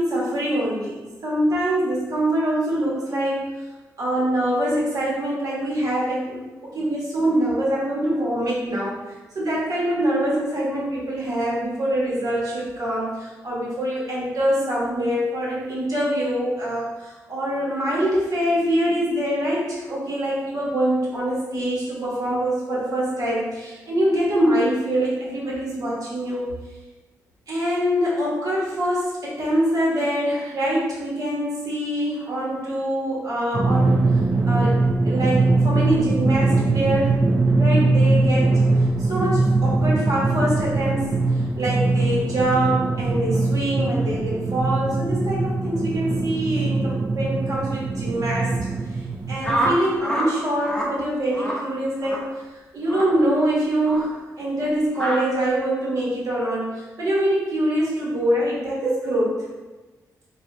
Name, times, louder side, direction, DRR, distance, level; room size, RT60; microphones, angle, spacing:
voice 1, 0.0-3.4 4.0-6.4 6.7-26.5 27.5-34.8 35.0-37.1 37.5-38.5 38.8-48.5 48.9-49.0 49.3-52.2 52.7-59.3, right 1 dB, 65° right, -6 dB, 1.3 m, -24 dB
Drum, 33.5-49.7, right 3 dB, 30° right, 0.3 m, -21 dB
sound 1, 49.4-50.3 50.6-50.9 51.3-51.6 52.0-52.2 52.9-53.1 53.8-54.0 54.9-55.2, right 1 dB, 10° left, 0.7 m, -26 dB
3.2 x 2.4 x 2.8 m, 1.2 s
cardioid pair, 80°, 7 cm